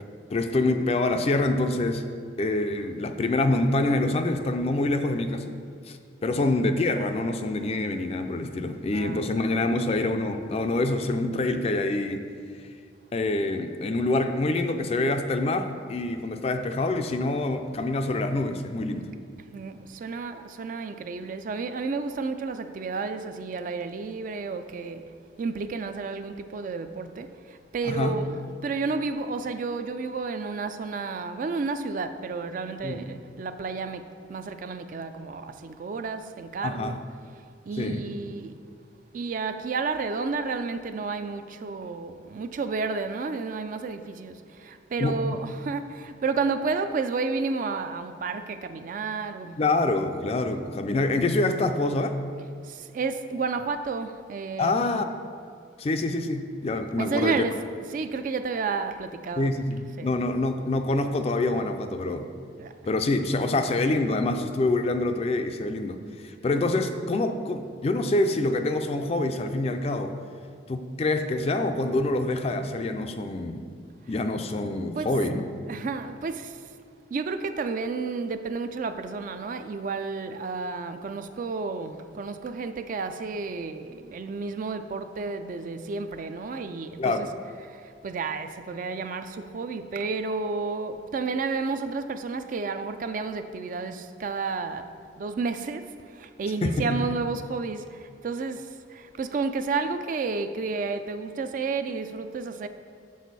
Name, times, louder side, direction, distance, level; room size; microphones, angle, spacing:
voice 1, 0.3-2.1 2.4-5.5 5.9-12.2 13.1-19.1 27.8-28.2 32.8-33.0 36.6-37.0 37.8-38.0 45.0-45.2 49.6-52.2 54.6-55.0 55.8-57.4 59.4-62.3 62.8-66.0 66.2-70.2 70.7-73.6 74.1-75.4 75.8-75.9 87.0-87.3 96.6-97.0, left 2 dB, 35° left, 0.4 m, -26 dB
voice 2, 8.9-9.2 19.5-25.1 25.4-37.0 37.7-38.6 39.1-49.6 52.6-54.8 57.0-57.6 57.9-59.6 60.0-60.1 62.6-62.8 74.9-75.1 75.7-76.6 77.1-87.3 87.6-94.9 95.2-102.7, right 4 dB, 45° right, 0.3 m, -31 dB
6.7 x 6.3 x 4.0 m
head